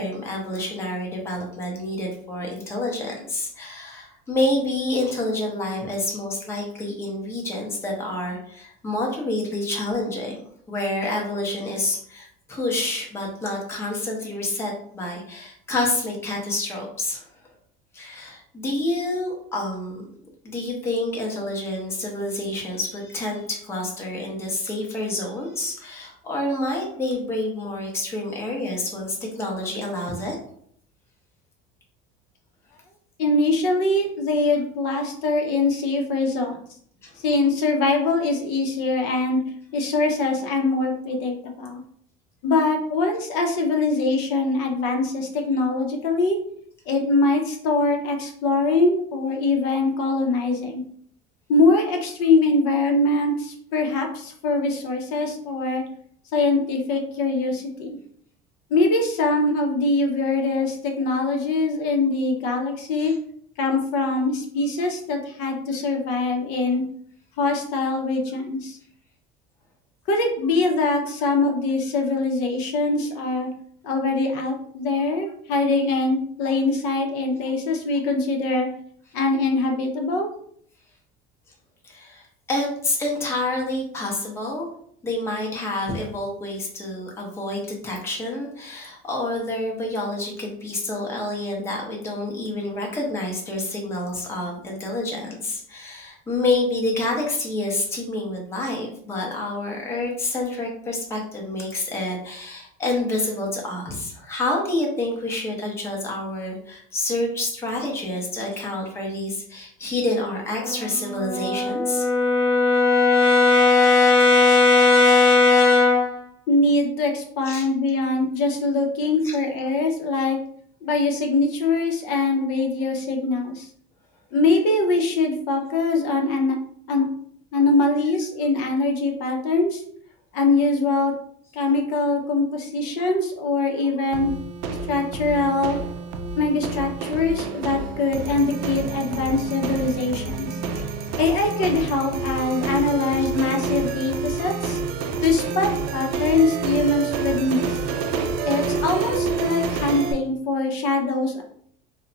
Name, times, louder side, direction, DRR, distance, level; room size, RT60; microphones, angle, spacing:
voice 1, 0.0-10.4 10.7-17.3 17.9-20.0 20.4-30.4 37.0-37.2 63.0-63.1 81.8-84.7 85.0-112.1 117.5-117.7 119.2-119.3 140.7-141.1, left 2 dB, 15° left, -1 dB, 0.6 m, -28 dB
voice 2, 33.2-36.6 37.2-39.4 39.7-41.8 42.4-46.4 46.9-50.8 51.5-55.8 56.3-58.0 58.7-63.1 63.6-66.8 67.4-68.8 70.1-73.5 73.8-78.7 79.1-80.3 114.3-114.5 116.5-120.4 120.8-123.7 124.3-126.6 126.9-127.1 127.5-129.8 130.3-131.1 131.5-134.3 134.9-135.8 136.4-140.6 141.2-144.8 145.2-147.8 148.4-151.4, left 3 dB, 70° left, 3 dB, 0.6 m, -22 dB
Brass instrument, 110.6-116.1, left 3 dB, 30° left, 1.0 m, -17 dB
sound 1, 134.1-150.1, right 4 dB, 65° right, 0.4 m, -28 dB
2.3 x 2.1 x 3.8 m, 0.62 s
cardioid pair, 160°, 18 cm